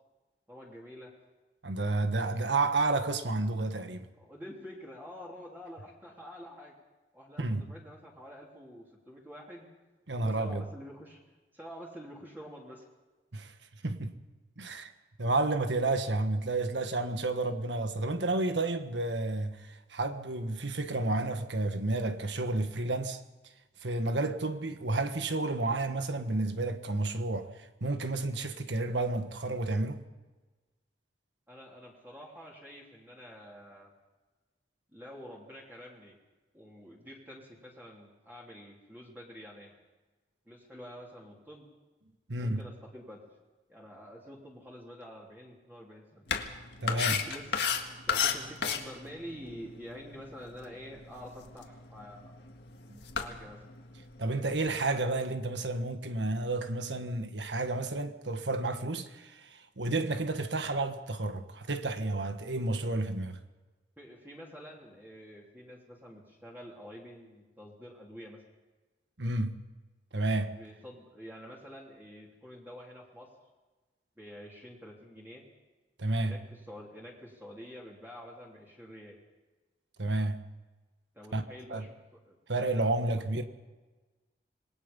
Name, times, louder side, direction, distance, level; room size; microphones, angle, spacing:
voice 1, 0.5-1.1 4.2-6.8 7.1-9.7 10.1-11.2 11.5-12.8 31.5-33.9 34.9-36.2 36.5-39.8 40.4-41.7 42.4-43.2 43.7-46.2 46.9-47.7 48.1-52.3 53.2-53.6 64.0-68.4 70.5-73.3 74.2-75.4 76.2-79.2 81.1-82.4, equal, 10° right, 3.2 m, -48 dB
voice 2, 1.6-4.1 7.4-7.6 10.1-10.6 13.3-13.5 13.8-14.1 14.6-14.9 15.2-23.2 23.8-30.0 42.3-42.6 46.8-47.2 52.9-53.0 54.2-63.4 69.2-69.6 70.1-70.6 76.0-76.4 80.0-80.4 81.3-81.4 81.7-81.9 82.5-83.4, right 2 dB, 85° right, 1.5 m, -31 dB
sound 1, 46.3-54.8, left 6 dB, 70° left, 1.8 m, -36 dB
26.5 x 20.0 x 5.5 m
head